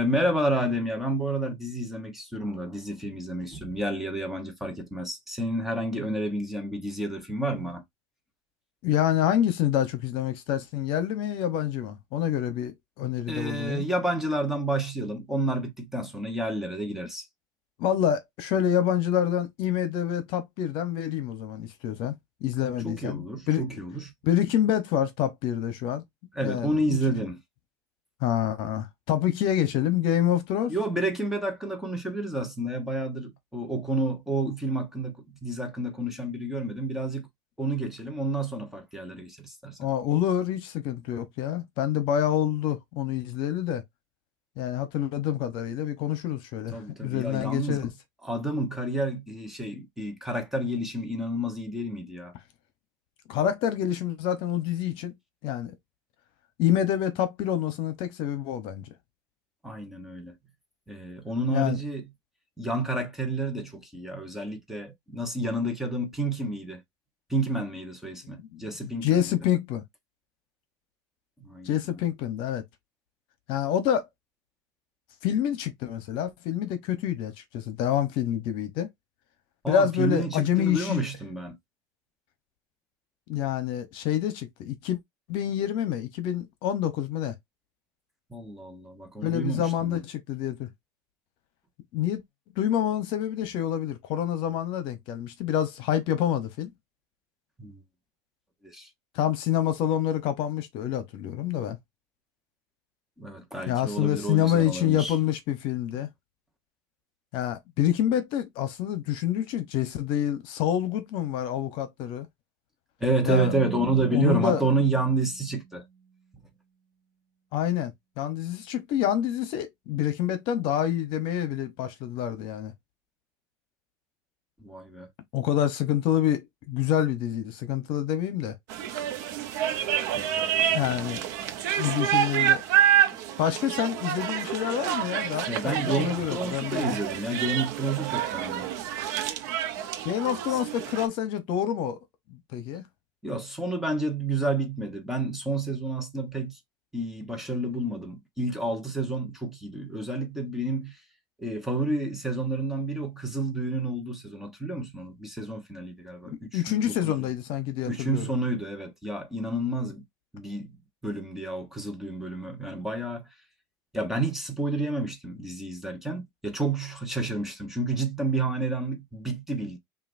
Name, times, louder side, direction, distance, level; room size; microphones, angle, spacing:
voice 1, 0.0-7.8 13.3-17.3 22.8-24.1 26.3-27.4 30.7-37.3 37.6-39.8 46.7-47.9 48.2-52.3 59.6-60.3 60.9-62.0 62.6-66.8 67.3-69.3 71.4-71.8 79.6-81.6 88.3-90.0 97.6-97.8 98.6-98.9 103.2-105.2 113.0-115.8 124.6-125.1 130.1-131.2 135.5-138.7 143.2-146.6 146.9-151.0 151.4-157.1 157.9-160.0 160.3-160.8 161.0-163.2 163.9-169.8, right 2 dB, 5° right, 1.1 m, -30 dB
voice 2, 8.8-13.8 17.8-23.8 24.2-26.0 26.4-27.0 28.2-30.7 39.8-43.8 44.6-47.9 53.3-55.1 55.4-55.7 56.6-58.9 61.5-61.8 68.5-68.7 69.0-69.8 71.6-72.6 73.5-74.1 75.2-78.9 79.7-81.0 83.3-85.0 85.3-87.3 89.2-90.7 91.9-92.2 92.6-96.7 99.1-101.8 103.7-106.1 107.3-112.3 113.2-113.5 114.1-114.6 117.5-122.7 125.3-128.5 130.7-131.2 131.8-132.6 133.4-137.0 140.0-142.0 142.3-142.8 156.2-158.3, left 10 dB, 55° left, 1.0 m, -27 dB
Keyboard (musical), 113.3-116.0, right 6 dB, 30° right, 0.7 m, -40 dB
sound 1, 128.7-141.1, right 11 dB, 75° right, 0.9 m, -27 dB
5.6 x 2.5 x 2.6 m
cardioid pair, 150°, 10 cm